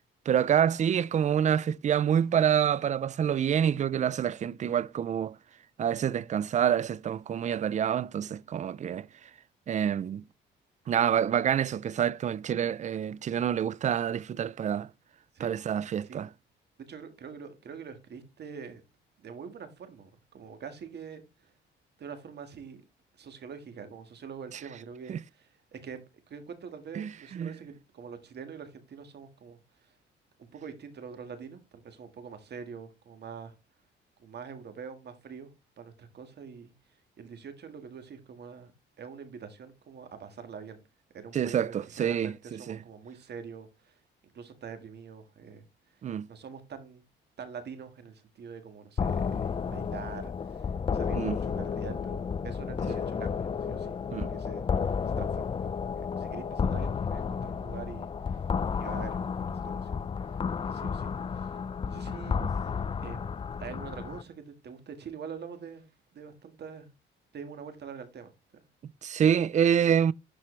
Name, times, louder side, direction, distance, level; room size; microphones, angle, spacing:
voice 1, 0.3-5.4 5.8-9.1 9.7-10.2 10.9-14.9 15.4-16.3 25.1-25.2 27.0-27.5 41.3-42.8 46.0-46.3 51.1-51.4 54.1-54.3 62.4-62.5 69.0-70.1, right 9 dB, 35° right, 0.4 m, -27 dB
voice 2, 16.8-18.8 19.2-21.5 22.0-22.8 23.1-30.0 30.4-33.5 34.2-35.5 35.8-38.7 39.0-40.8 41.1-44.0 44.3-46.0 46.3-47.0 47.4-58.4 58.8-60.1 60.7-65.9 66.1-66.9 67.3-68.3, right 6 dB, 55° right, 1.7 m, -45 dB
sound 1, 49.0-64.2, left 6 dB, 25° left, 0.4 m, -32 dB
11.5 x 4.4 x 3.2 m
cardioid pair, 90°, 20 cm